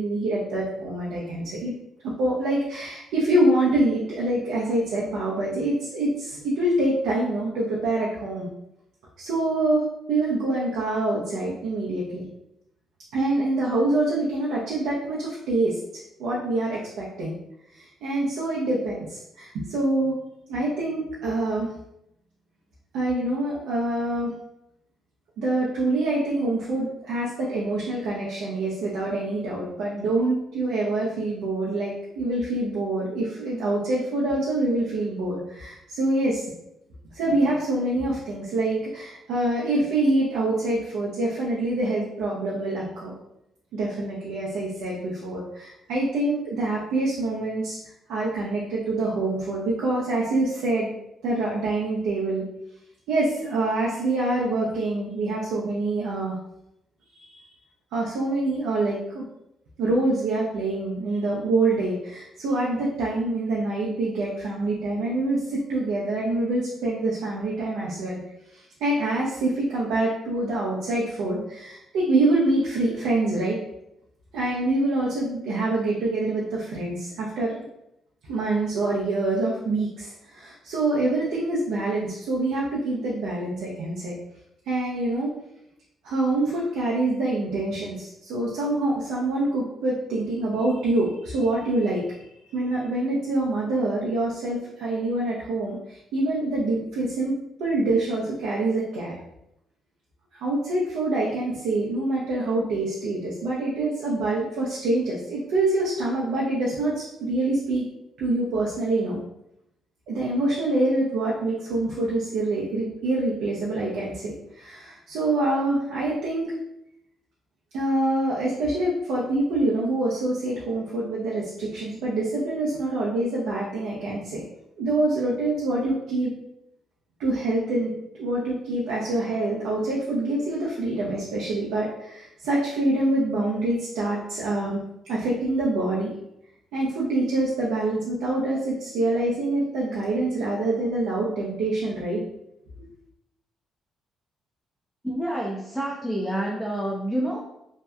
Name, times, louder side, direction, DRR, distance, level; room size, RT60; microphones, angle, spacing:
voice 1, 0.0-1.7 2.0-8.5 9.2-12.3 13.1-17.4 17.7-20.2 20.5-21.7 22.9-24.3 25.4-36.4 37.1-43.1 43.7-47.8 48.1-50.9 51.2-52.4 53.1-56.4 57.1-57.4 57.9-59.2 59.8-68.2 68.5-73.6 74.3-77.6 78.3-84.1 84.7-85.3 86.0-92.2 92.5-97.3 97.6-99.1 100.3-107.8 108.2-109.2 110.1-116.6 117.7-124.5 124.8-126.3 127.2-127.9 128.2-134.8 135.1-136.1 136.7-142.2, right 2 dB, 90° right, -4 dB, 0.5 m, -25 dB
voice 2, 145.0-147.4, right 1 dB, 5° left, -4 dB, 0.4 m, -28 dB
2.6 x 2.1 x 2.3 m, 0.82 s
cardioid pair, 90°, 0 cm